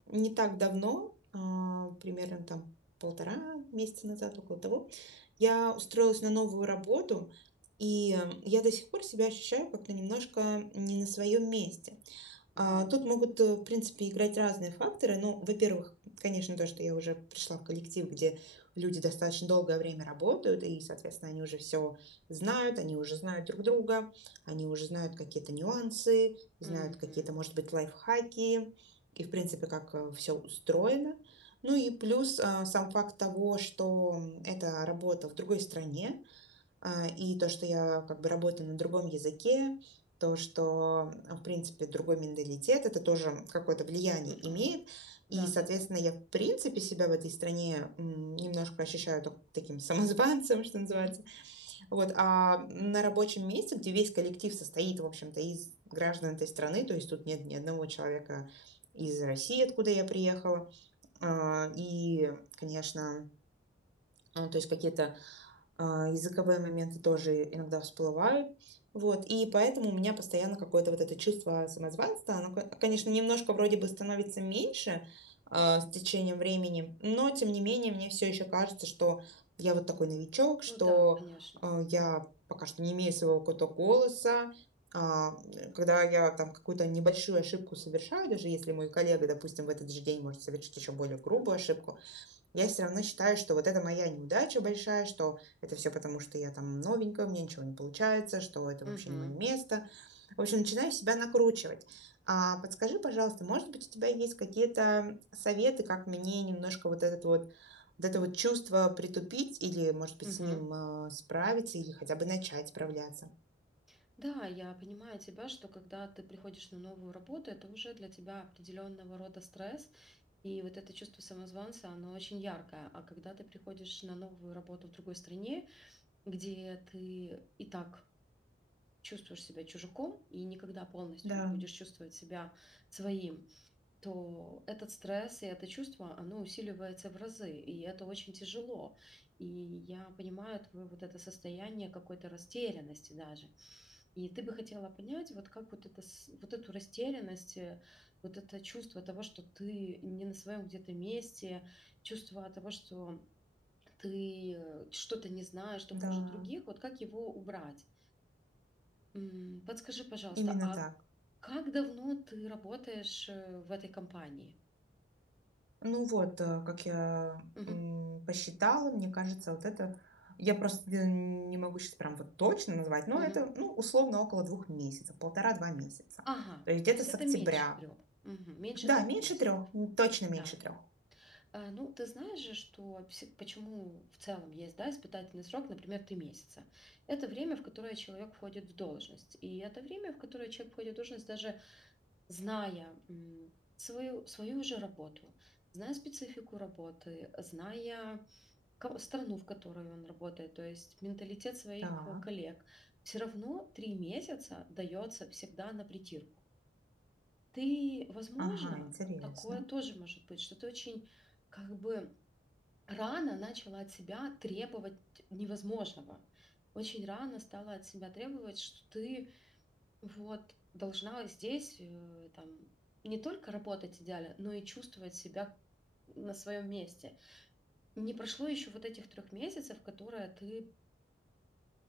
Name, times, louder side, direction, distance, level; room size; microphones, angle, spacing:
voice 1, 0.1-1.1 1.3-2.6 3.0-7.2 7.8-15.9 16.2-26.3 26.6-26.9 27.3-28.7 29.2-31.2 31.6-36.5 36.8-39.9 40.2-49.2 49.7-51.1 51.6-60.6 61.2-63.2 64.3-65.5 65.8-72.5 72.8-81.1 81.6-82.2 82.6-84.5 84.9-91.7 92.0-92.2 92.5-95.3 95.7-100.1 100.4-110.1 110.4-113.1 131.2-131.6 155.9-156.4 160.4-160.9 165.8-169.9 170.4-175.9 176.7-177.7 178.8-180.7 201.8-202.2 208.4-209.6, right 2 dB, 80° right, 1.4 m, -33 dB
voice 2, 26.6-27.3 44.3-44.6 45.3-45.8 51.0-51.1 80.7-81.5 82.0-82.1 98.8-99.4 110.2-110.6 113.9-120.2 120.4-128.0 129.0-133.7 134.0-153.2 154.0-157.8 159.1-160.8 161.4-164.5 167.6-167.8 173.1-173.4 176.2-177.9 178.2-179.3 180.4-180.5 181.1-191.9 192.3-193.5 193.8-198.5 198.8-206.2 207.5-208.9 209.2-212.1 212.9-214.9 215.3-219.5 220.0-220.4 220.7-222.6 223.0-225.5 226.2-227.5 228.0-230.7, equal, ahead, 1.1 m, -45 dB
12.5 x 11.0 x 2.3 m
head